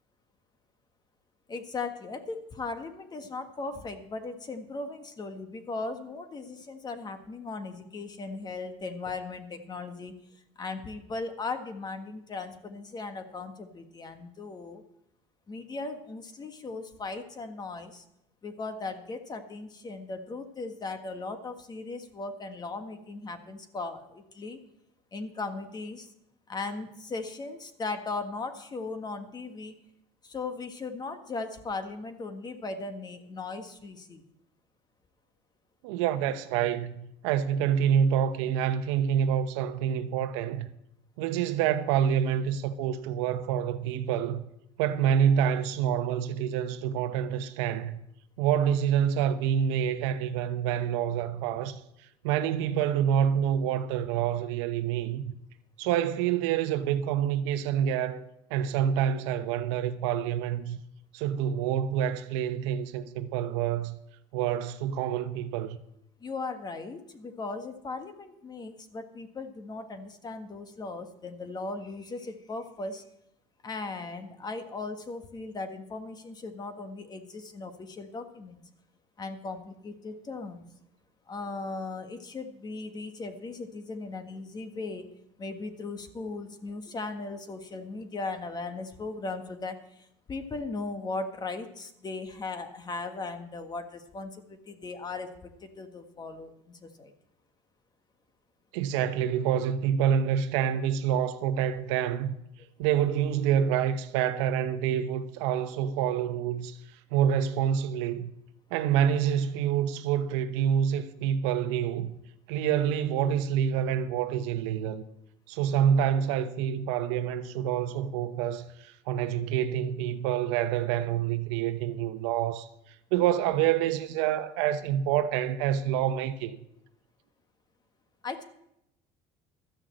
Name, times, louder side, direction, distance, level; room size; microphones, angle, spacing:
voice 1, 1.5-10.1 10.6-14.8 15.5-18.0 18.4-24.6 25.1-26.1 26.5-29.8 30.2-34.2 66.2-73.0 73.6-78.6 79.2-80.7 81.3-85.1 85.4-97.1 128.2-128.4, left 3 dB, 30° left, 1.5 m, -38 dB
voice 2, 35.8-40.7 41.2-44.4 44.8-48.0 48.4-51.8 52.2-55.3 55.8-60.8 61.1-64.0 64.3-65.8 98.7-102.3 102.8-106.8 107.1-108.3 108.7-112.1 112.5-115.1 115.5-122.7 123.1-126.6, right 9 dB, 85° right, 0.9 m, -27 dB
13.0 x 6.3 x 7.6 m
supercardioid pair, 100°, 14 cm